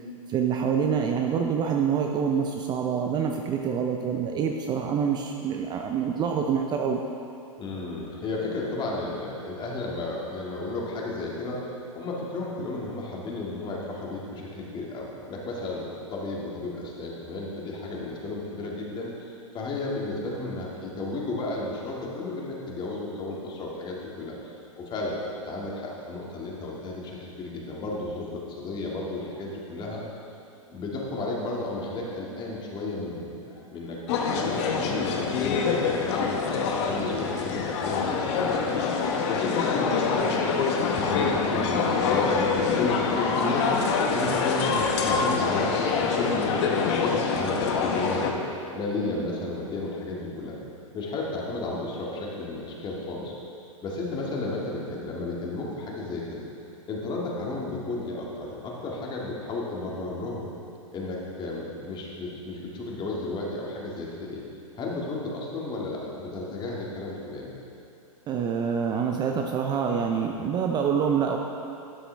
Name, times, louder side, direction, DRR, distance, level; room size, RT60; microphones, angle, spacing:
voice 1, 0.3-7.0 68.3-71.4, right 7 dB, 25° right, 3 dB, 0.5 m, -26 dB
voice 2, 7.6-25.2 25.4-30.0 30.7-34.0 34.2-36.3 36.8-38.8 39.3-43.8 44.1-48.4 48.7-50.5 50.9-53.3 53.8-56.4 56.9-60.5 60.9-64.4 64.8-67.5, left 2 dB, 25° left, -3 dB, 2.0 m, -33 dB
sound 1, 34.1-48.3, left 5 dB, 55° left, 1.1 m, -25 dB
12.5 x 8.2 x 3.3 m, 2.7 s
hypercardioid pair, 120°, 18 cm